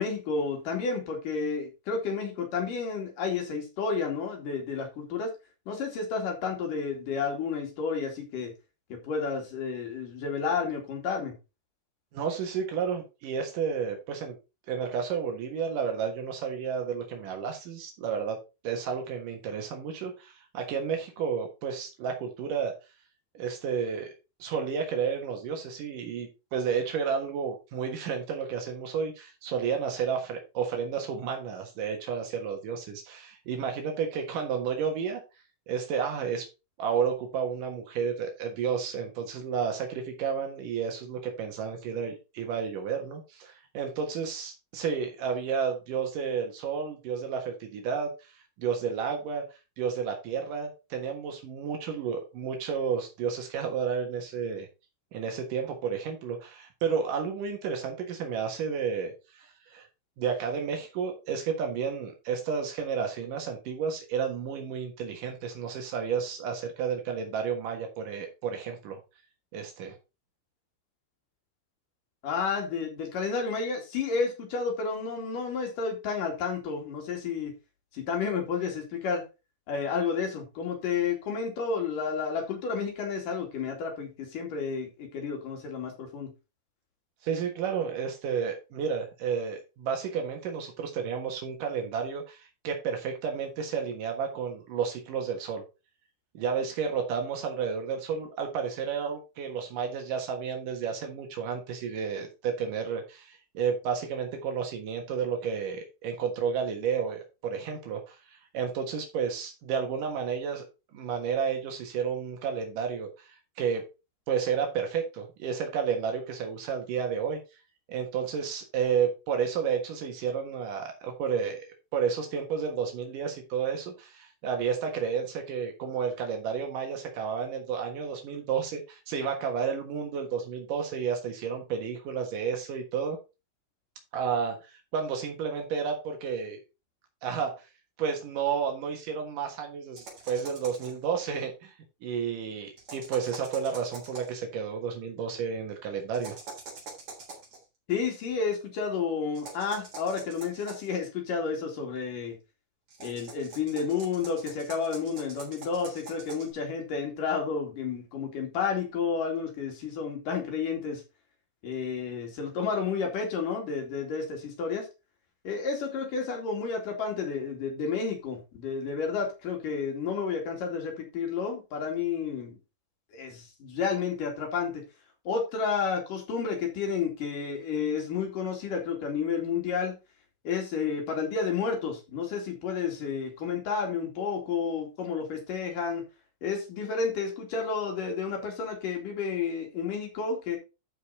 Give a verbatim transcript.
México también, porque creo que en México también hay esa historia, ¿no? De, de las culturas. No sé si estás al tanto de, de alguna historia así que, que puedas eh, revelarme o contarme. No, sí, sí, claro. Y este, pues en, en el caso de Bolivia, la verdad yo no sabía de lo que me hablaste. La verdad es algo que me interesa mucho. Aquí en México, pues la cultura, este, solía creer en los dioses, sí, y pues de hecho era algo muy diferente a lo que hacemos hoy. Solían hacer ofre- ofrendas humanas, de hecho, hacia los dioses. Imagínate que cuando no llovía, este, ah, es, ahora ocupa una mujer eh, Dios, entonces la sacrificaban y eso es lo que pensaban que era- iba a llover, ¿no? Entonces, sí, había Dios del sol, Dios de la fertilidad, Dios del agua, Dios de la tierra. Teníamos muchos, lu- muchos dioses que adorar en ese, en ese tiempo, por ejemplo. Pero algo muy interesante que se me hace de, de acá de México es que también estas generaciones antiguas eran muy, muy inteligentes. No sé si sabías acerca del calendario maya, por, e- por ejemplo. Este, Ah, de- del calendario maya, sí he escuchado, pero no, no, no estoy tan al tanto. No sé si, si también me podrías explicar eh, algo de eso. Como te comento, la, la, la cultura mexicana es algo que me atrapa y que siempre he, he querido conocerla más profundo. Sí, sí, claro. Este, mira, eh, básicamente nosotros teníamos un calendario que perfectamente se alineaba con los ciclos del sol. Ya ves que rotamos alrededor del sol, al parecer era algo que los mayas ya sabían desde hace mucho antes y de, de tener eh, básicamente conocimiento de lo que encontró Galileo, eh, por ejemplo. Entonces, pues, de alguna manera, manera ellos hicieron un calendario que pues era perfecto y es el calendario que se usa al día de hoy. Entonces, eh, por eso de hecho se hicieron, ah, por, eh, por esos tiempos del dos mil diez y todo eso había esta creencia que como el calendario maya se acababa en el do- año dos mil doce, se iba a acabar el mundo el dos mil doce y hasta hicieron películas de eso y todo, ah, cuando simplemente era porque ah, pues no, no hicieron más años después del dos mil doce y, y pues esa fue la razón por la que se quedó dos mil doce en el calendario. Sí, sí, he escuchado. Ah, ahora que lo mencionas, sí, he escuchado eso sobre el, el fin del mundo, que se acababa el mundo en el dos mil doce. Creo que mucha gente ha entrado en- como que en pánico. Algunos que sí son tan creyentes eh, se lo tomaron muy a pecho, ¿no? De, de- de estas historias. Eh, eso creo que es algo muy atrapante de, de- de México, de, de verdad. Creo que no me voy a cansar de repetirlo. Para mí es realmente atrapante. Otra costumbre que tienen que eh, es muy conocida, creo que a nivel mundial, es eh, para el Día de Muertos. No sé si puedes eh, comentarme un poco cómo lo festejan. Es diferente escucharlo de, de una persona que vive en México que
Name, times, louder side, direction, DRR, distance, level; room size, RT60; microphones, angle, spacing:
voice 1, 0.0-5.3 5.7-8.5 8.9-11.3 72.2-77.5 77.9-79.2 79.7-86.3 147.9-152.4 153.0-161.0 161.6-164.9 165.4-172.6 173.1-174.8 175.3-180.0 180.4-186.0 186.4-190.6, left 5 dB, 90° left, 2 dB, 4.2 m, -31 dB
voice 2, 12.1-14.4 14.7-18.4 18.6-22.7 23.3-24.1 24.4-35.2 35.7-36.4 36.8-49.4 49.8-54.7 55.1-59.9 60.2-69.0 69.5-70.0 87.2-95.6 96.3-110.7 110.9-113.8 114.3-117.4 117.9-121.6 121.9-133.2 134.1-136.6 137.2-137.7 138.0-141.7 142.0-146.4, right 6 dB, 85° right, 3 dB, 3.1 m, -31 dB
sound 1, 140.0-141.0 142.8-144.4 146.1-147.6 149.3-151.0 152.9-156.5, right 3 dB, 65° right, 5.0 m, -45 dB
12.0 x 5.0 x 4.2 m, 0.28 s
omnidirectional pair, 3.6 m